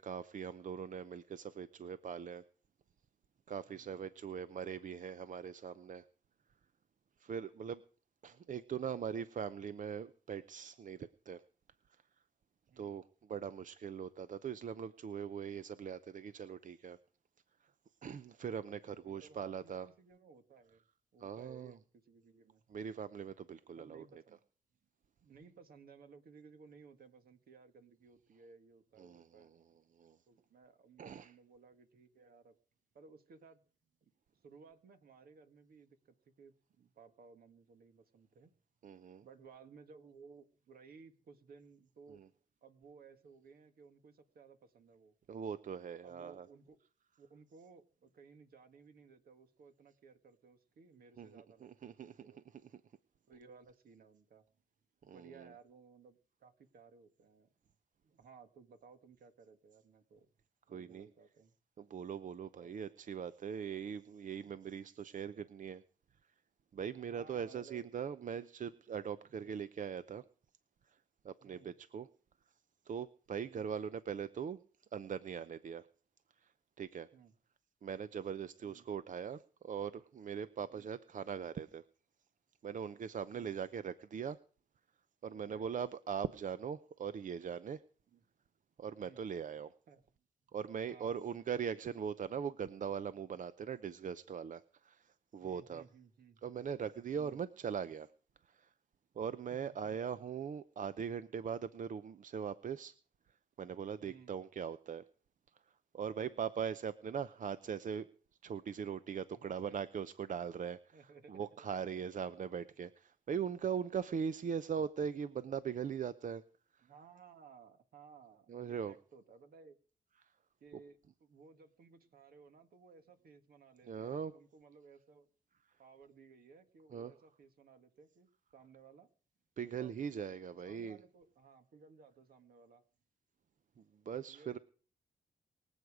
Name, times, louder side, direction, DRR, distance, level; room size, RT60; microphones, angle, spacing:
voice 1, 0.0-2.4 3.5-6.0 7.2-7.8 8.2-11.4 12.8-17.0 18.0-19.9 21.2-21.8 22.7-24.1 29.0-29.6 30.0-30.2 31.0-31.3 38.8-39.2 42.1-42.2 45.3-46.5 51.2-52.1 55.1-55.5 60.7-61.1 61.8-65.8 66.7-70.2 71.2-72.1 72.9-74.6 74.9-75.9 76.4-76.5 76.8-77.1 77.8-81.8 82.6-84.4 85.2-87.8 88.8-89.7 90.5-95.8 96.4-98.1 98.5-98.7 99.2-102.9 103.6-105.0 105.9-108.1 108.4-111.0 111.3-116.4 118.5-118.9 123.8-124.3 126.9-127.1 129.6-131.0 134.1-134.6, right 7 dB, 55° right, 14 dB, 0.7 m, -41 dB
voice 2, 3.7-4.0 8.3-8.4 12.7-13.0 19.0-20.8 21.1-22.6 23.8-24.4 25.2-29.5 30.3-32.6 32.9-33.6 34.0-34.1 34.4-38.5 39.2-42.2 42.6-45.1 46.0-46.8 47.2-52.4 53.3-54.4 55.1-57.5 58.0-60.3 60.7-61.5 62.6-62.7 67.0-67.9 69.4-69.5 71.4-71.7 73.4-73.7 77.1-77.3 78.6-78.9 80.7-80.9 85.3-85.9 88.1-88.2 89.0-89.3 89.5-90.0 90.9-91.2 95.4-96.4 97.1-97.4 99.5-100.2 104.0-104.3 106.2-106.4 109.3-109.8 110.9-111.8 112.2-112.3 113.7-113.8 116.8-119.8 120.6-125.3 125.8-129.1 129.8-129.9 130.6-132.8 134.3-134.6, right 5 dB, 70° right, 8 dB, 1.8 m, -59 dB
24.0 x 8.1 x 4.9 m, 0.41 s
cardioid pair, 75°, 16 cm